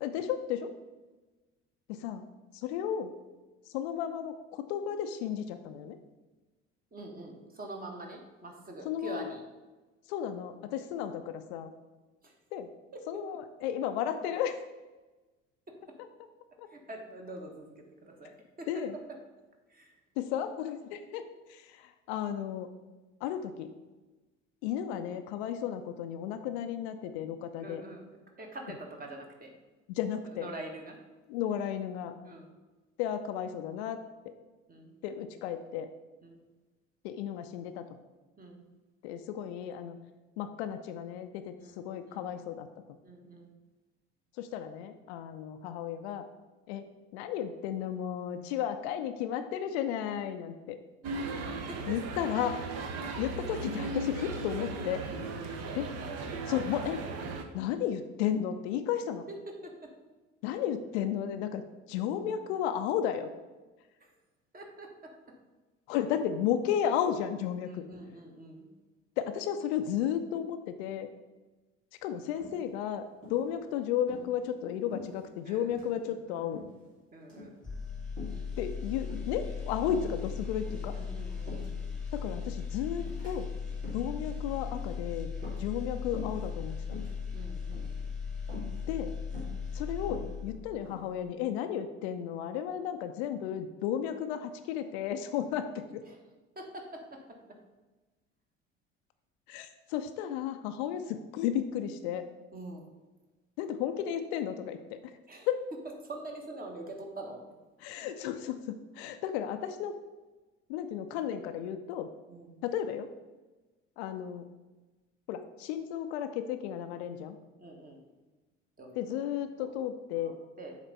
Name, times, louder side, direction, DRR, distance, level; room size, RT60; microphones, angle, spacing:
voice 1, 0.0-0.7 1.9-2.3 2.5-3.1 3.7-6.0 8.8-9.3 10.1-11.7 12.5-12.7 13.1-14.6 16.6-16.7 18.7-19.0 20.2-21.2 21.5-22.7 23.2-23.7 24.6-27.8 29.9-30.5 31.3-32.1 33.0-34.0 35.0-35.9 37.0-37.9 39.0-40.0 40.4-42.7 44.4-46.2 46.7-46.9 47.1-50.8 51.9-52.6 53.2-55.0 55.8-55.9 56.5-57.0 57.5-59.3 60.4-61.6 61.9-63.3 65.9-67.8 69.2-71.1 72.0-76.6 78.6-80.9 82.1-83.5 83.9-85.3 85.6-87.1 88.9-89.1 89.7-95.7 95.9-96.0 99.5-102.3 103.6-105.0 105.5-105.6 107.8-110.0 110.7-112.1 112.6-113.1 114.0-114.5 115.3-117.4 118.9-120.4, left 9 dB, 60° left, 8 dB, 0.5 m, -33 dB
voice 2, 6.9-9.4 12.2-12.3 15.7-15.8 16.7-18.3 18.6-18.8 19.7-19.9 27.6-28.0 28.4-29.5 30.3-31.0 32.2-32.5 34.7-34.9 36.2-36.4 38.4-38.7 41.6-42.3 43.0-43.5 51.1-51.3 51.7-52.0 52.9-53.1 55.3-55.9 56.3-56.4 59.3-59.9 64.5-65.1 67.7-68.7 75.4-76.5 77.1-77.6 80.9-81.8 87.3-88.0 91.8-91.9 96.1-96.2 96.5-97.6 102.5-102.9 105.3-105.5 106.0-107.4 112.3-112.6 117.6-118.0 118.8-119.0 119.6-119.8 120.1-120.8, right 1 dB, 25° right, 2 dB, 1.3 m, -45 dB
sound 1, 51.0-57.4, right 3 dB, 40° right, 0.8 m, -37 dB
sound 2, 72.4-72.9 73.2-73.5 74.0-74.3 74.9-75.4 75.7-75.9 76.5-76.9 77.2-77.6 78.2-78.5 79.1-79.4 79.9-80.1 80.6-81.9 82.2-82.5 83.0-83.3 83.7-84.1 84.7-84.9 85.4-85.9 86.1-86.5 86.8-87.2 87.7-88.0 88.5-88.7 89.3-89.6 90.0-91.1, left 2 dB, 75° right, 2.3 m, -45 dB
sound 3, 77.6-90.8 91.1-91.3, left 6 dB, ahead, 1.2 m, -37 dB
7.3 x 3.3 x 5.2 m, 1.2 s
figure-of-eight pair, 60°, 38 cm